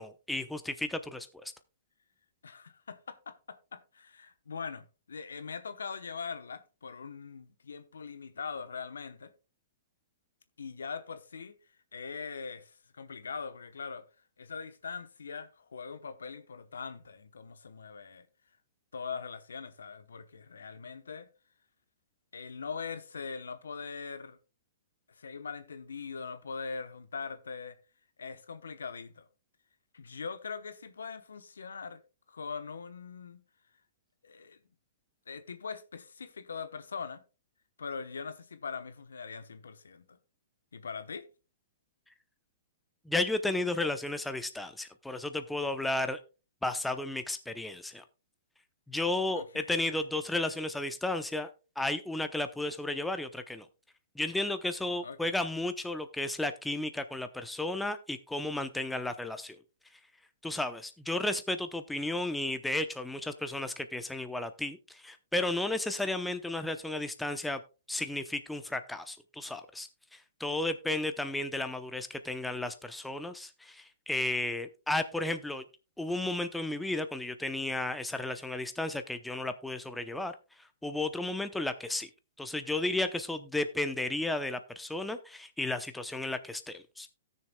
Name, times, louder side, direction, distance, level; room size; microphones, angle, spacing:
voice 1, 0.0-1.5 43.1-46.2 46.6-48.0 48.9-51.5 51.8-53.7 54.2-59.6 60.4-67.6 67.9-75.6 76.0-80.3 80.8-82.1 82.4-87.1, left 2 dB, 5° left, 0.7 m, -33 dB
voice 2, 2.4-9.3 10.6-11.6 11.9-14.0 14.4-18.2 18.9-21.3 22.3-24.4 25.2-27.8 28.2-29.2 29.9-32.0 32.3-33.4 34.2-34.6 35.3-37.2 37.8-40.2 40.7-41.3 49.3-50.0 55.0-55.4, left 5 dB, 80° left, 0.9 m, -41 dB
17.5 x 6.6 x 2.2 m
hypercardioid pair, 120°, 0 cm